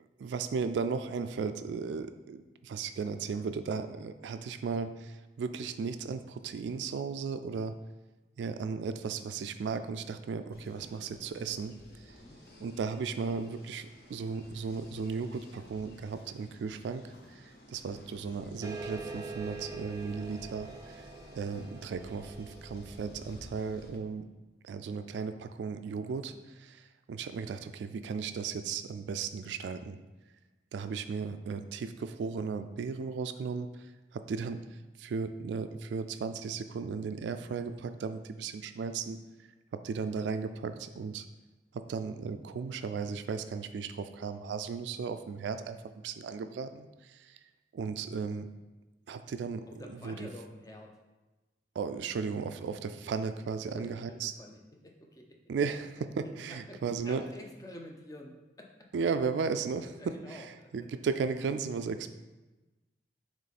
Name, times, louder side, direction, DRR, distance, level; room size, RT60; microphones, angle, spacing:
voice 1, 0.2-7.8 8.4-11.7 12.6-21.0 21.3-24.3 24.6-30.0 30.7-34.6 35.0-39.2 39.7-41.3 41.7-45.8 46.0-47.4 47.7-48.5 49.1-50.1 51.8-54.3 55.5-57.2 58.9-60.4 60.7-62.1, right 5 dB, 90° right, 9 dB, 0.3 m, -35 dB
sound 1, 10.5-24.0, left 1 dB, 60° left, 0.8 m, -54 dB
sound 2, 18.6-23.7, right 3 dB, 20° right, 0.4 m, -44 dB
voice 2, 49.7-51.0 53.7-55.4 56.2-58.9 59.8-60.9, left 1 dB, 20° left, 1 dB, 0.6 m, -49 dB
7.4 x 3.1 x 4.2 m, 1.1 s
head